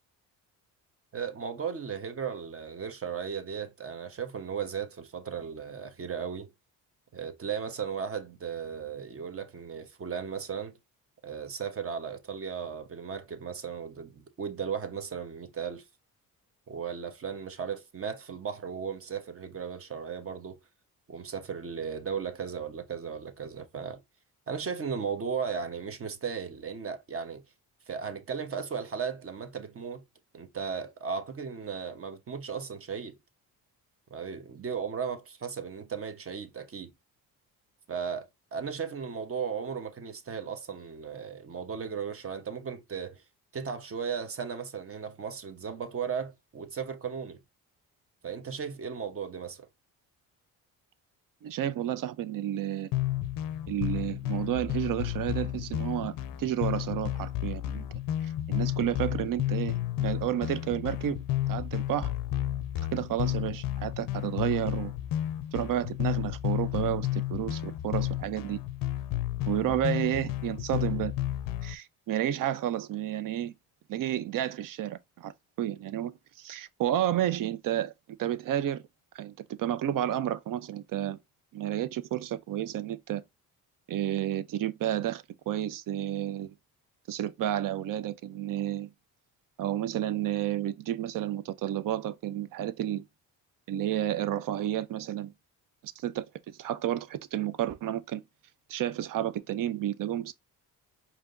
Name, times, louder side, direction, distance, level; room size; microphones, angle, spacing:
voice 1, 1.1-6.5 7.1-10.8 11.2-15.8 16.7-20.6 21.1-24.0 24.5-27.4 27.9-30.0 30.3-33.2 34.1-36.9 37.9-43.2 43.5-47.4 48.2-49.7, right 6 dB, 35° right, 1.0 m, -36 dB
voice 2, 51.4-52.9 53.7-57.9 58.5-62.1 62.9-64.9 65.5-68.6 69.5-71.2 71.6-73.5 73.9-75.3 75.6-77.9 78.2-78.8 79.1-81.2 81.5-83.2 83.9-86.5 87.1-88.9 89.6-93.0 93.7-95.3 95.8-98.2 98.7-100.3, right 12 dB, 60° right, 0.6 m, -31 dB
sound 1, 52.9-71.7, left 13 dB, 65° left, 0.5 m, -32 dB
4.9 x 2.9 x 2.5 m
cardioid pair, 90°, 37 cm